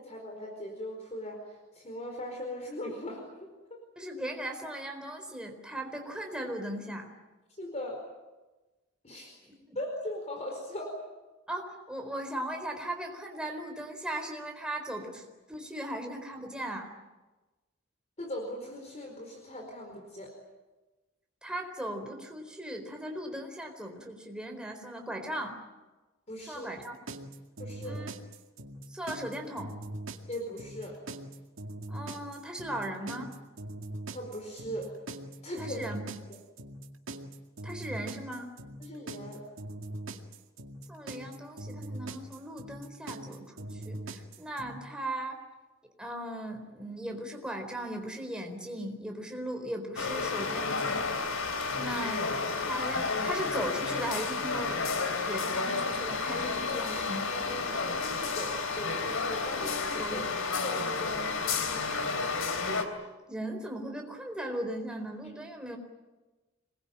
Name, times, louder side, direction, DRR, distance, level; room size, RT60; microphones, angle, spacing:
voice 1, 0.0-3.3 7.6-8.0 9.0-9.3 9.7-10.9 18.2-20.3 26.3-26.7 27.6-28.0 30.3-31.0 34.1-34.9 35.4-35.8 38.8-39.4 57.7-60.2 60.5-62.1, left 1 dB, 35° left, 2 dB, 4.6 m, -39 dB
voice 2, 4.0-7.1 9.5-9.6 11.5-15.2 15.5-16.9 21.4-25.6 26.5-26.9 27.8-28.1 28.9-29.7 31.9-33.3 35.6-36.1 37.6-38.5 40.9-45.4 46.0-51.1 51.7-54.8 55.2-57.3 60.0-60.3 63.3-65.8, right 1 dB, 5° right, 3 dB, 4.2 m, -38 dB
sound 1, 26.8-44.8, right 2 dB, 75° right, 2.1 m, -41 dB
sound 2, 50.0-62.8, left 4 dB, 85° left, 3.3 m, -31 dB
26.5 x 21.5 x 9.1 m, 1.2 s
head